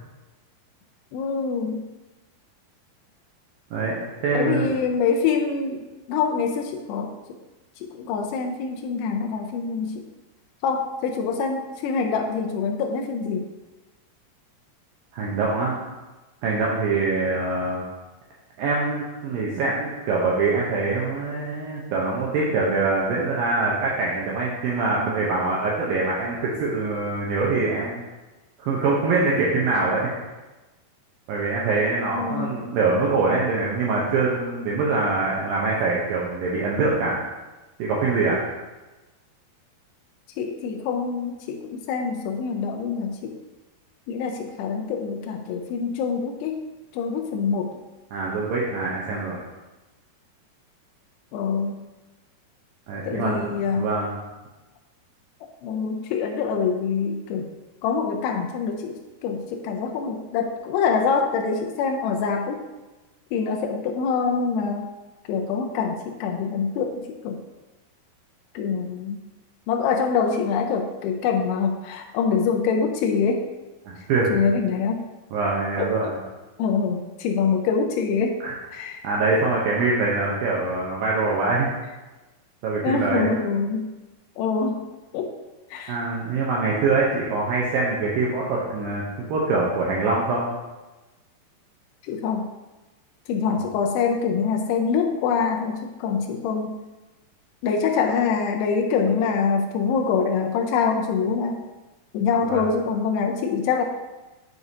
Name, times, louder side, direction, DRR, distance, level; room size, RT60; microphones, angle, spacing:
voice 1, 1.1-1.9 4.3-7.1 7.8-10.0 10.6-13.5 32.1-32.7 40.4-43.3 44.1-46.6 46.9-47.7 51.3-51.8 53.1-53.9 55.6-57.5 57.8-62.6 63.3-64.9 65.3-67.4 68.5-69.2 69.7-73.5 74.3-75.1 75.8-76.1 76.6-78.4 78.7-79.0 82.8-83.9 84.4-84.8 85.1-85.3 85.7-86.0 92.1-92.5 93.3-96.8 97.6-101.6 102.1-103.8, left 5 dB, 90° left, 3 dB, 2.7 m, -25 dB
voice 2, 3.7-4.7 15.1-15.7 16.4-17.8 18.6-28.0 28.6-30.2 31.3-37.2 37.8-38.4 48.1-49.4 52.9-54.1 73.9-74.3 75.3-76.2 78.4-78.5 79.0-81.7 82.6-83.3 85.9-90.5 102.4-102.6, right 3 dB, 75° right, -4 dB, 2.4 m, -24 dB
10.5 x 4.7 x 2.7 m, 1.1 s
omnidirectional pair, 4.7 m